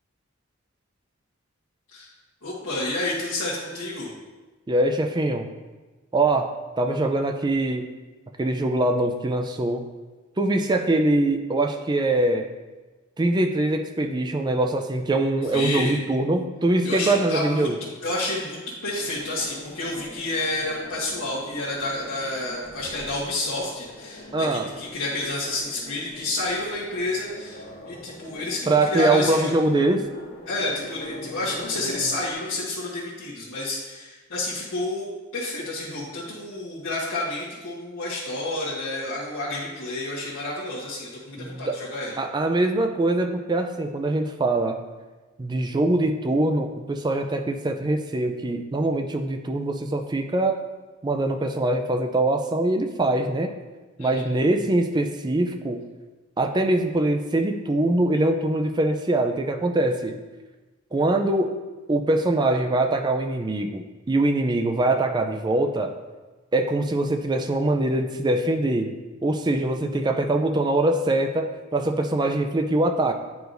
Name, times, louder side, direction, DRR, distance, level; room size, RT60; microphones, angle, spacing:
voice 1, 2.4-4.1 15.5-16.0 16.8-17.7 18.0-28.6 28.9-29.5 30.5-42.1 54.0-54.2, left 2 dB, 75° left, -9 dB, 1.3 m, -30 dB
voice 2, 4.7-5.5 6.1-7.9 8.4-9.9 10.4-12.5 13.2-17.8 24.3-24.7 28.7-30.1 41.4-41.8 42.2-44.8 45.4-50.6 51.0-53.5 54.0-55.8 56.4-60.2 60.9-61.6 61.9-65.9 66.5-73.1, right 2 dB, 20° right, 6 dB, 0.4 m, -23 dB
sound 1, 18.8-32.3, left 1 dB, 60° left, 1.6 m, -42 dB
9.4 x 4.7 x 2.6 m, 1.2 s
head